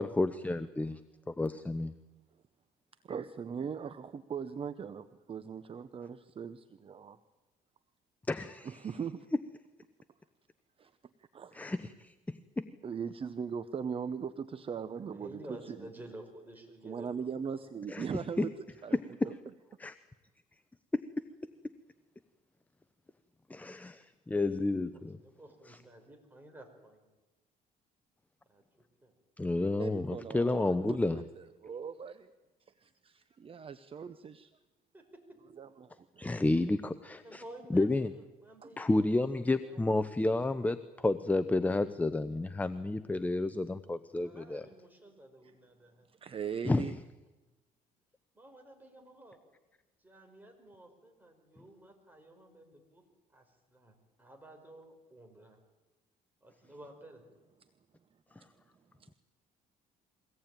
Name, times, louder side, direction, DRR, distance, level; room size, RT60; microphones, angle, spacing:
voice 1, 0.0-0.9 1.4-1.9 8.3-8.8 11.5-12.7 17.9-18.0 18.4-18.5 18.9-19.3 19.8-19.9 20.9-21.0 23.5-25.2 29.4-31.2 36.2-37.4 37.7-38.1 38.8-44.6 46.6-46.9, left 2 dB, 10° left, 12 dB, 0.7 m, -31 dB
voice 2, 3.1-7.2 8.6-9.3 10.8-10.9 11.2-11.7 12.8-15.9 16.8-18.5 18.8-19.0 19.2-19.3 29.8-32.3 32.7-34.5 35.6-35.9 38.6-38.7 46.1-47.0 59.0-59.1, right 6 dB, 35° right, 12 dB, 0.8 m, -40 dB
voice 3, 15.1-17.7 18.8-19.1 24.9-27.0 28.5-28.6 29.0-29.1 34.9-35.2 37.2-40.4 44.2-46.1 48.3-49.4 50.0-55.6 56.4-57.2, right 1 dB, 10° right, 3 dB, 4.9 m, -52 dB
23.0 x 17.5 x 9.1 m, 1.1 s
cardioid pair, 110°, 17 cm